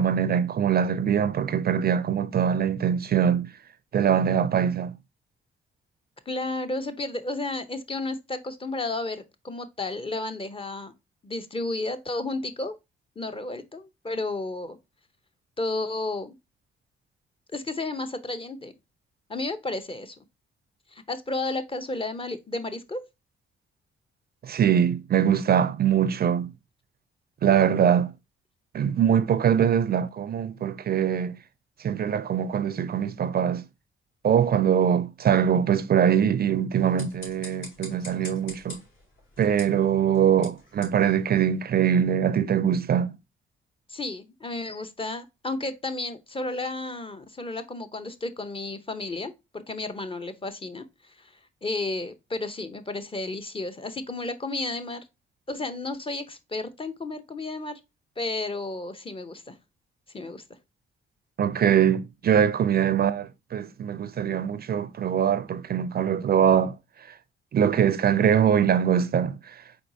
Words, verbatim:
manera en cómo la servían porque perdía como toda la intención de la bandeja paisa. Claro, se pierde, o sea, es que uno está acostumbrado a ver como tal la bandeja distribuida, todo juntico, no revuelto, pero todo, es que se ve más atrayente. A mí me parece eso. ¿Has probado la cazuela de, mali- de mariscos? Sí, me gusta mucho, la verdad. Muy pocas veces la como porque siempre la como cuando estoy con mis papás o cuando salgo pues por ahí y últimamente pues no he salido mucho, pero me parece que es increíble. ¿A ti te gusta? Sí, a mí me gusta, aunque también solo la, solo la como cuando estoy con mi familia, porque a mi hermano le fascina. Eh, pero sí, me parece deliciosa. Así como la comida de mar. O sea, no soy experta en comer comida de mar, pero sí me gusta. Sí me gusta. Ok, yo de comida de mar pues me gustaría mucho probar porque nunca lo he probado. Lo que es cangrejo y langosta.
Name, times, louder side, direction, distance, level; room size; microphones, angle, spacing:
voice 1, 0.0-3.5 3.9-4.9 24.4-26.5 27.4-28.1 28.7-31.4 31.8-33.6 34.2-38.8 39.4-43.1 61.4-66.8 67.5-69.6, right 8 dB, 50° right, 0.4 m, -23 dB
voice 2, 6.3-10.9 11.2-12.7 13.2-14.8 15.6-16.3 17.5-18.7 19.3-20.2 20.9-23.0 43.9-50.9 51.2-51.3 51.6-55.0 55.5-57.8 58.2-59.6 60.1-60.4, left 2 dB, 25° left, 0.7 m, -32 dB
sound 1, 36.7-42.0, left 2 dB, 70° left, 3.0 m, -46 dB
4.4 x 4.0 x 2.6 m
cardioid pair, 90°, 21 cm